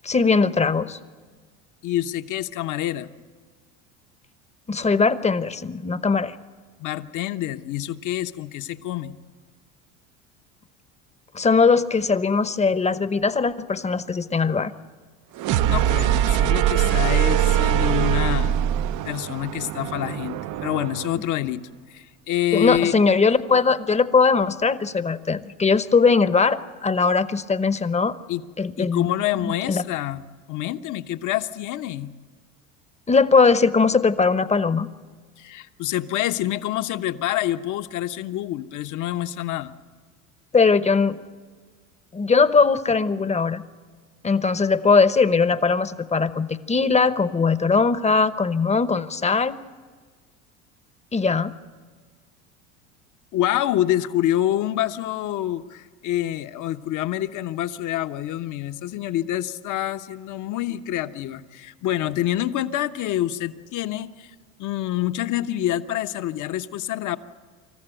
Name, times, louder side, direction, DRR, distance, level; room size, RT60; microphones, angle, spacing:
voice 1, 0.0-1.0 4.7-6.4 11.3-14.7 22.5-28.2 28.6-29.1 29.4-29.8 33.1-34.9 40.5-41.2 42.1-43.6 44.2-49.5 51.1-51.5, left 4 dB, 20° left, 13 dB, 1.0 m, -20 dB
voice 2, 1.8-3.1 6.8-9.1 15.6-18.6 19.0-21.6 21.9-22.9 28.3-28.4 28.8-30.2 30.5-32.1 35.4-39.8 53.3-67.2, left 13 dB, 50° left, 10 dB, 1.1 m, -27 dB
sound 1, 15.4-21.2, right 10 dB, 55° right, 0.7 m, -22 dB
26.5 x 14.5 x 9.1 m, 1.5 s
hypercardioid pair, 85°, 38 cm